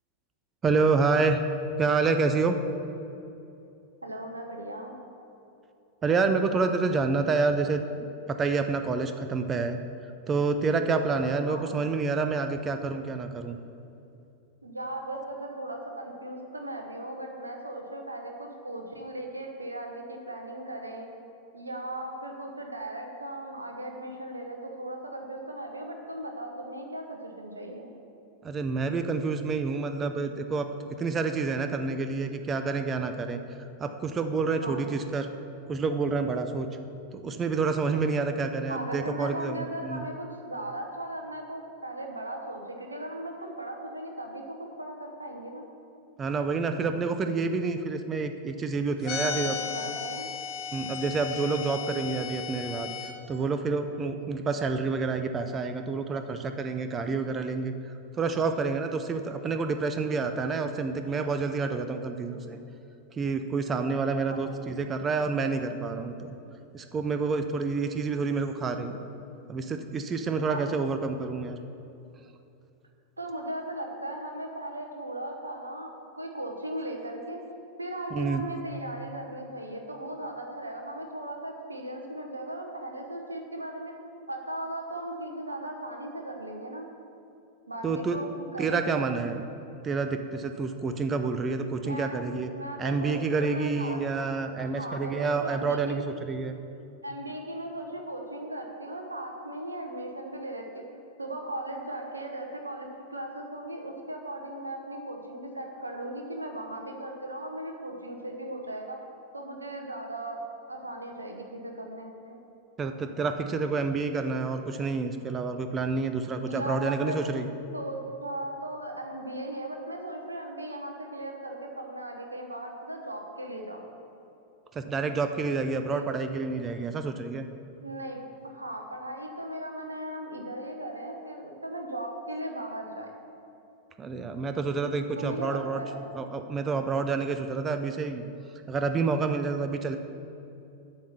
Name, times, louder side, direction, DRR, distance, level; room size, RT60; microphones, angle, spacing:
voice 1, 0.6-1.4 1.8-2.6 6.0-7.8 8.3-9.8 10.3-13.6 28.4-30.7 31.0-33.4 33.8-35.3 35.7-36.7 37.1-40.1 46.2-49.6 50.7-52.9 53.3-57.7 58.2-62.6 63.1-66.4 66.7-69.1 69.5-71.6 78.1-78.4 87.8-88.2 88.6-89.5 89.8-92.5 92.8-96.6 112.8-117.5 124.7-127.5 134.0-135.8 136.1-138.2 138.7-140.0, right 4 dB, 20° right, 7 dB, 0.6 m, -28 dB
voice 2, 4.0-5.0 11.5-11.7 14.6-21.1 21.5-27.9 34.6-34.9 38.7-45.7 49.2-49.4 49.7-50.3 64.3-64.5 70.5-70.7 73.2-75.9 76.2-77.4 77.8-83.9 84.3-86.9 87.7-89.1 91.8-92.2 92.5-94.0 94.6-96.0 97.0-100.8 101.2-109.0 109.3-110.4 110.7-112.4 116.5-117.3 117.7-123.9 125.9-126.0 127.8-133.1 135.2-136.0, right 1 dB, 80° right, 2 dB, 1.0 m, -37 dB
sound 1, 49.0-53.1, left 7 dB, 40° left, 1.0 m, -35 dB
8.4 x 5.9 x 6.8 m, 2.8 s
figure-of-eight pair, 90°, 0 cm